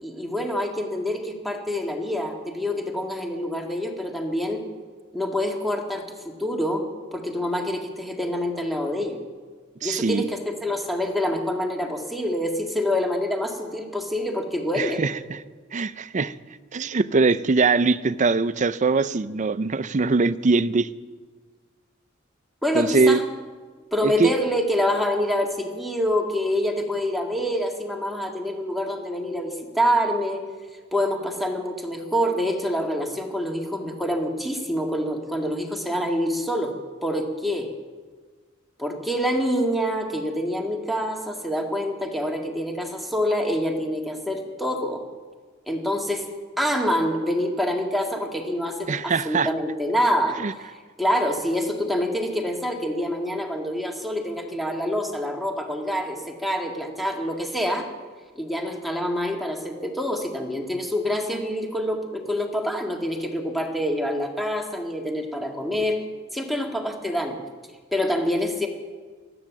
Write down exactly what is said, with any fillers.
Y, y bueno, hay que entender que es parte de la vida. Te pido que te pongas en el lugar de ellos, pero también no puedes coartar tu futuro porque tu mamá quiere que estés eternamente al lado de ellos. Y eso tienes que Sí. hacérselo saber de la mejor manera posible, decírselo de la manera más sutil posible porque duele. Pero es que ya lo he intentado de muchas formas y no, no, no lo entiende. Bueno, quizás Entonces, es que prometerle que la vas a venir a ver seguido, que ella te puede ir a ver, así mamá vas a tener un lugar donde venir a visitarme, podemos pasarlo mucho mejor. De hecho, la relación con los hijos mejora muchísimo cuando, cuando los hijos se van a vivir solos. ¿Por qué? Porque la niña que yo tenía en mi casa se da cuenta que ahora que tiene casa sola, ella tiene que hacer todo. Entonces aman venir para mi casa porque aquí no hacen absolutamente nada. Claro, sí, eso tú también tienes que pensar que el día de mañana cuando vivas sola y tengas que lavar la loza, la ropa, colgar, secar, planchar, lo que sea, y ya no está la mamá ahí para hacerte todo. Si también tiene sus gracias vivir con, lo- con los papás, no tienes que preocuparte de llevar la casa ni de tener para comer. Siempre los papás te dan, pero también es cierto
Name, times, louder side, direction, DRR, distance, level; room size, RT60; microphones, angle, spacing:
voice 1, 0.0-4.6 5.1-6.8 7.1-9.2 9.8-15.0 22.6-23.3 23.9-30.4 30.9-36.7 37.0-37.7 38.8-45.0 45.7-46.3 46.6-50.4 51.0-57.9 58.4-66.0 66.3-67.4 67.9-68.7, equal, ahead, 2 dB, 1.9 m, -26 dB
voice 2, 9.8-10.3 14.7-15.4 15.7-16.3 16.7-20.9 22.7-23.2 24.0-24.3 48.9-49.5 50.4-50.5, right 3 dB, 40° right, 15 dB, 0.5 m, -22 dB
15.5 x 12.0 x 7.3 m, 1.5 s
head